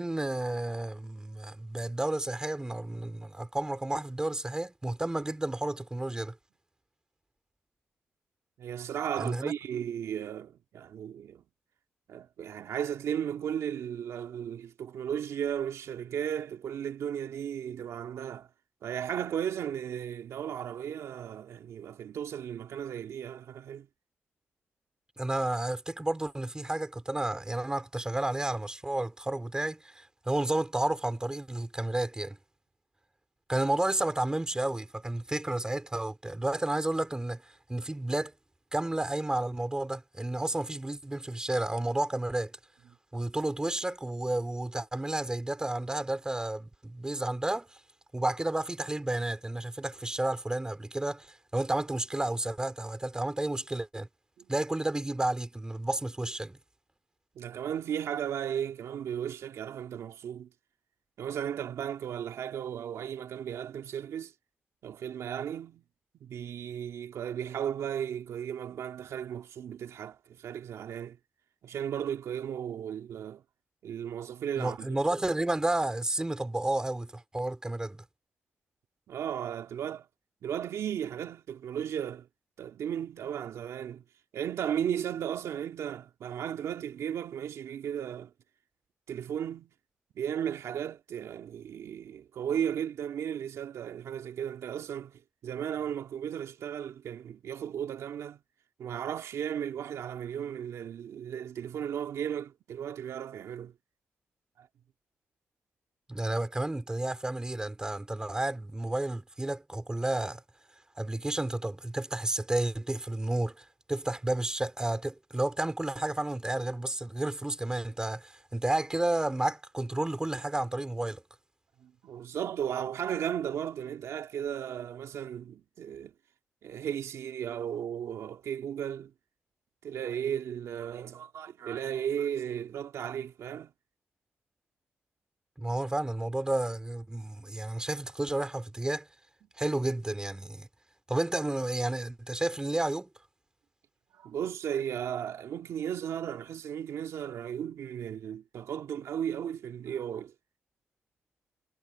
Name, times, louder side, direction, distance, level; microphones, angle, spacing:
voice 1, 0.0-6.4 9.2-9.5 25.2-32.4 33.5-38.3 38.7-42.5 43.1-47.7 48.1-54.1 54.5-56.6 74.6-78.0 106.1-110.4 111.0-121.2 135.6-139.1 139.6-140.7 141.1-143.1, right 1 dB, 15° right, 3.8 m, -31 dB
voice 2, 8.6-11.4 12.1-18.5 18.8-23.9 54.4-54.5 57.3-60.5 61.2-64.3 64.8-65.8 66.2-71.2 71.6-73.4 73.8-74.9 79.1-80.1 80.4-82.3 82.6-84.0 84.3-88.3 89.1-89.7 90.2-98.4 98.8-103.7 104.6-104.7 121.8-126.1 126.6-129.1 129.8-133.7 144.1-150.3, right 9 dB, 80° right, 2.5 m, -35 dB
cardioid pair, 75°, 5 cm